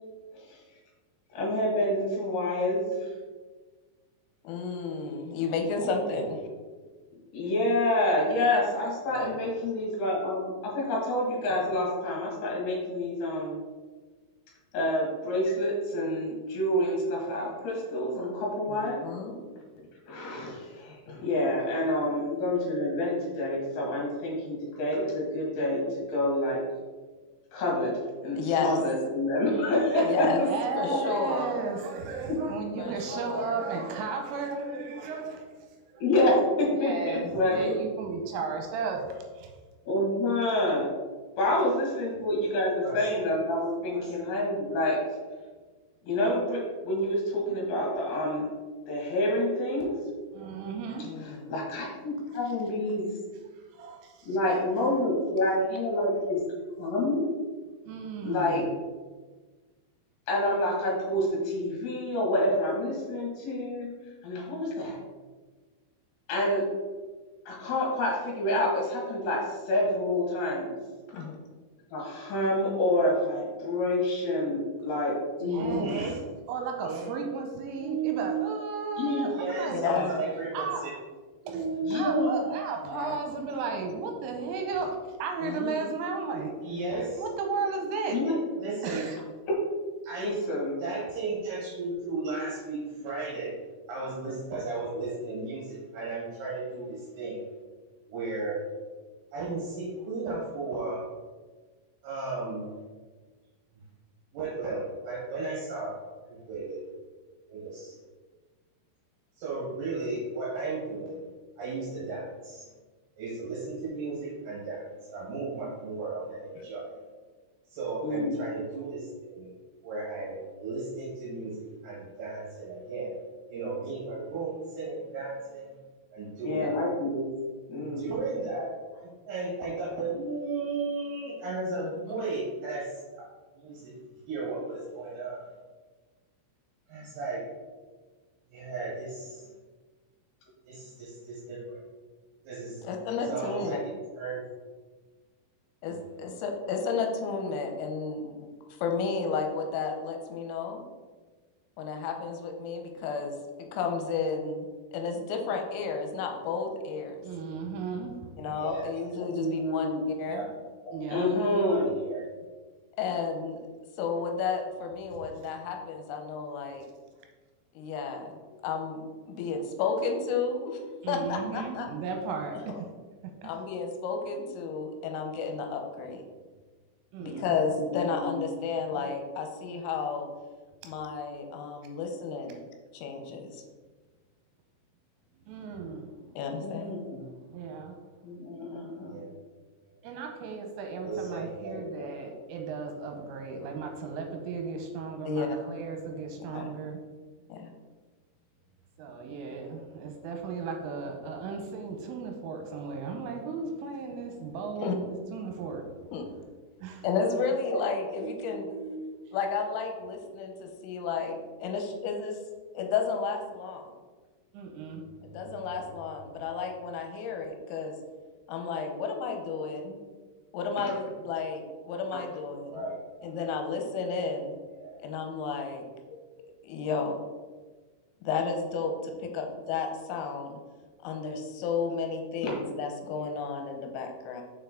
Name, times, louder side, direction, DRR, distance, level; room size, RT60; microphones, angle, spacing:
voice 1, 1.3-2.8 7.3-13.6 14.7-19.1 20.1-26.6 27.5-30.5 30.9-31.0 32.3-32.4 36.0-37.7 39.9-40.9 41.4-45.0 46.0-48.5 48.9-50.0 51.5-53.1 54.2-56.4 56.8-57.3 58.2-58.7 60.3-63.9 64.2-65.0 66.3-66.6 67.5-70.8 71.2-71.3 71.9-76.1 79.0-79.3 81.9-82.3 88.1-88.4 90.2-90.8 118.0-118.3 126.4-127.3 127.7-128.1 159.1-160.0 160.8-161.9 177.9-178.5 186.6-187.3 188.2-189.2 191.7-192.1 232.4-232.5, left 1 dB, 60° left, -3 dB, 3.5 m, -28 dB
voice 2, 4.4-6.4 18.7-19.4 28.3-28.8 30.0-30.5 30.8-31.5 32.8-33.6 37.2-37.8 51.0-51.5 71.1-71.4 79.7-80.2 82.8-83.2 85.4-85.9 131.8-132.2 142.8-143.8 145.8-148.5 148.8-150.8 151.8-157.2 158.4-160.4 163.0-163.6 164.0-166.8 167.8-171.9 172.5-172.8 173.4-176.3 177.2-180.3 180.8-182.6 182.9-183.6 186.4-186.9 195.2-195.8 196.5-196.7 197.5-197.7 204.8-205.0 206.1-206.2 207.0-208.7 209.3-212.4 212.7-213.8 215.2-218.0 218.5-220.0 220.5-222.8 223.2-224.5 225.0-226.2 226.6-227.2 228.2-230.6 231.0-234.4, left 5 dB, 80° left, 4 dB, 3.3 m, -32 dB
voice 3, 5.7-6.4 9.1-9.3 42.0-42.1 42.8-43.0 43.8-44.1 75.5-76.1 76.8-77.2 77.7-79.0 79.4-80.9 81.4-83.0 86.6-87.2 88.2-89.1 90.0-90.3 90.8-93.5 93.9-97.5 98.1-98.6 99.3-101.0 102.0-102.7 104.3-105.9 106.2-106.8 107.5-108.0 109.4-111.2 111.6-112.7 113.2-117.0 117.7-119.5 119.8-123.1 123.5-125.7 126.1-126.8 127.7-133.3 133.5-133.9 134.3-135.5 136.9-137.4 138.5-139.5 140.7-141.8 142.4-142.8 143.2-143.8 144.1-144.4 145.8-146.1 158.4-158.9 159.5-159.6 160.2-160.5 161.6-162.2 178.9-179.0 188.9-189.3 190.9-191.8 208.2-209.2 222.7-223.3 224.7-225.0, right 3 dB, 65° right, -6 dB, 2.8 m, -35 dB
voice 4, 29.6-35.5 35.9-36.4 36.6-39.5 50.3-51.6 52.4-52.6 53.7-54.4 54.9-55.0 56.0-56.1 57.9-58.7 75.4-80.2 80.5-80.9 81.5-86.5 87.2-88.2 88.8-89.2 157.2-158.6 160.9-161.4 171.0-172.8 173.4-173.6 177.1-177.7 185.5-186.4 187.5-188.0 190.0-197.0 199.0-206.3 206.8-207.3 214.5-215.4, right 4 dB, 80° right, 3 dB, 3.1 m, -35 dB
6.9 x 5.7 x 3.7 m, 1.4 s
omnidirectional pair, 6.0 m